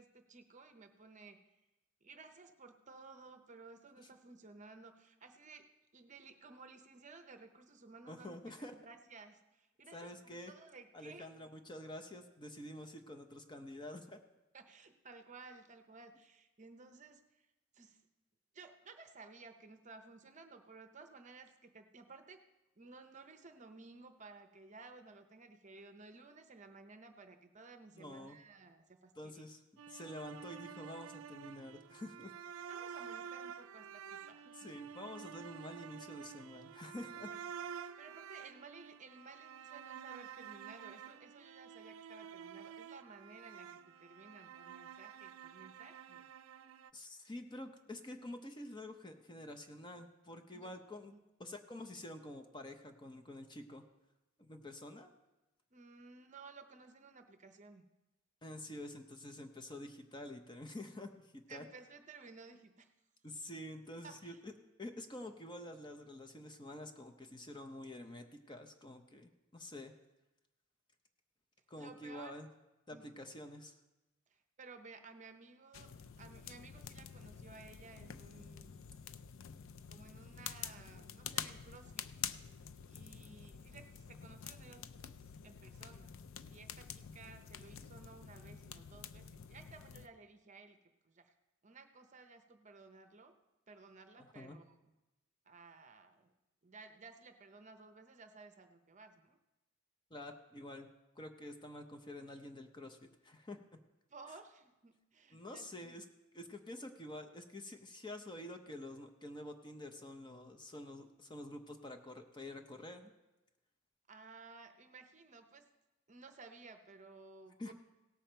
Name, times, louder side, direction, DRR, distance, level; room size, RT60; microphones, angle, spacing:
voice 1, 0.0-1.4 2.0-5.7 5.9-11.3 14.5-17.5 17.7-18.1 18.5-22.4 22.8-29.4 32.7-34.7 37.3-37.4 37.8-46.3 50.5-50.7 51.1-51.2 55.7-57.9 61.5-62.9 64.0-64.4 71.8-72.4 72.9-73.2 74.3-79.0 79.9-82.1 82.9-84.9 85.4-86.2 86.4-90.8 91.0-91.3 91.6-93.4 93.7-94.8 95.5-96.3 96.6-99.4 104.1-106.0 114.1-115.7 116.1-117.7, right 4 dB, 35° right, 7 dB, 0.7 m, -56 dB
voice 2, 8.1-8.8 9.9-10.5 10.9-14.2 27.9-28.4 29.2-29.6 29.9-32.3 34.6-37.3 46.9-51.1 51.4-53.8 54.4-55.1 58.4-61.6 63.2-64.5 64.8-69.9 71.7-72.5 72.9-73.8 94.2-94.6 100.1-103.8 105.3-106.1 106.3-113.1 117.6-117.7, left 1 dB, 20° left, 5 dB, 0.7 m, -48 dB
sound 1, 29.8-46.9, right 8 dB, 75° right, 0.4 m, -50 dB
sound 2, 75.7-90.1, left 8 dB, 70° left, 0.4 m, -48 dB
17.5 x 7.0 x 4.5 m, 1.0 s
head